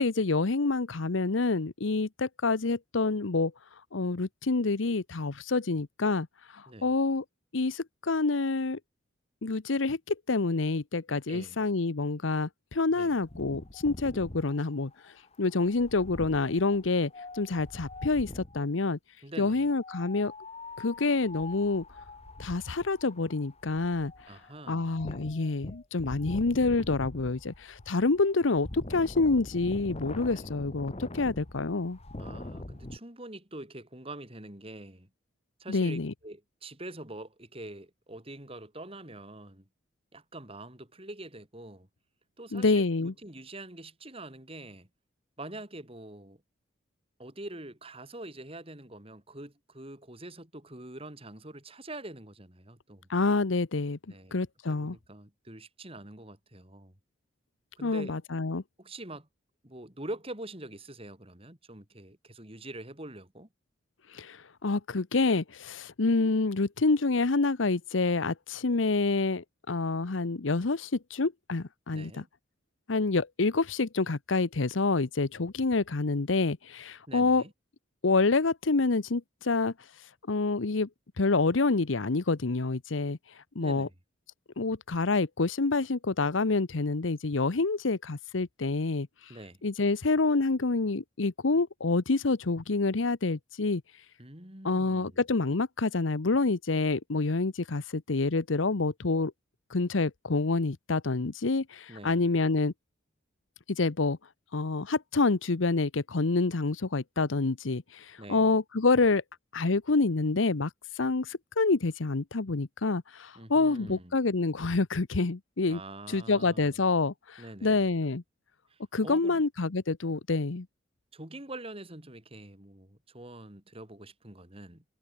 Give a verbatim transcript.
이제 여행만 가면은 이때까지 했던 뭐 어 루틴들이 다 없어지니까 네. 어 이 습관을 유지를 했기 때문에 이때까지 네. 일상이 뭔가 네. 편안하고 신체적으로나 뭐 뭐 정신적으로나 이런 게 좀 잘 잡혀 있었다면 네네. 여행을 가면 그게 너무 다 사라져 버리니까 아하. 아 이게 좀 많이 힘들더라고요. 이제 다른 분들은 어떻게 하시는지 모르겠어요. 이걸 어떻게 해야 될까요? 아 근데 충분히 또 이렇게 공감이 되는 게 사실 네네. 이게 집에서 뭐 이렇게 어딘가로 떠나면 약간 마음도 풀리게 되고 또 사실 그 네. 루틴 유지하는 게 쉽지가 않은 게 만약에 뭐 어디를 가서 이제 해야 되는 거면 그 그곳에서 또 그런 장소를 찾아야 되는 거잖아요 또. 아 네네. 네. 그러다 그렇죠. 보니까 늘 쉽지는 않은 것 같아요. 어 근데 맞아요. 혹시 막 뭐 노력해 보신 적 있으세요 그러면? 좀 이렇게 계속 유지를 해 보려고? 아 그게 음 루틴 중에 하나가 이제 아침에 어 한 여섯 시쯤? 아 네. 아니다. 한 여 일곱 시 좀 가까이 돼서 이제 조깅을 가는데 어 네네. 원래 같으면은 진짜 어 이게 별로 어려운 일이 아니거든요. 이제 뭐 네네. 옷 갈아입고 신발 신고 나가면 되는데 이제 여행지에 갔을 때 네. 이제 새로운 환경이 이고 어디서 조깅을 해야 될지 어 그러니까 음. 좀 막막하잖아요. 물론 이제 뭐 여행지 갔을 때 예를 들어 뭐 도 근처에 공원이 있다든지 네. 아니면은 이제 뭐 어 하천 주변에 이렇게 걷는 장소가 있다든지 네. 어 그거를 알고는 있는데 막상 습관이 되지 않다 보니까 어 못 음흠. 가겠는 거예요 그게. 이 주저가 아. 돼서 네네. 네. 어 어 그럼 그것만 가게 돼도 네. 조깅 관련해서는 좀 이렇게 뭐 조언 드려 보고 싶은 거는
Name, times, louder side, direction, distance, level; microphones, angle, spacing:
voice 1, 0.0-3.5 3.9-6.3 6.5-7.2 7.5-8.8 9.4-14.9 15.4-19.0 19.4-20.3 20.8-21.8 22.4-24.1 24.7-32.0 35.7-36.1 42.5-43.1 53.1-54.0 54.3-55.0 57.8-58.6 64.1-72.2 72.9-77.4 78.0-79.7 80.3-80.9 81.2-83.2 83.5-83.9 84.6-89.1 89.6-93.8 94.6-99.3 99.7-102.7 103.7-104.2 104.5-109.2 109.5-110.7 110.9-115.8 116.1-118.2 118.9-120.7, left 3 dB, 85° left, 0.9 m, -27 dB
voice 2, 11.1-11.6 12.9-13.2 19.2-19.7 24.3-25.0 30.3-30.5 32.2-35.1 35.6-39.7 40.1-41.9 42.4-44.9 45.4-46.4 47.2-53.1 54.1-54.4 54.7-56.9 57.8-58.2 58.8-59.3 59.6-63.5 71.9-72.3 77.1-77.5 83.6-83.9 89.3-89.6 94.2-95.2 101.9-102.2 108.2-108.5 113.4-114.1 115.7-116.8 117.4-117.9 118.7-119.4 121.1-124.8, right 1 dB, 30° right, 4.2 m, -45 dB
Wind, 13.2-18.7 19.7-33.0, left 2 dB, 35° left, 1.3 m, -44 dB
head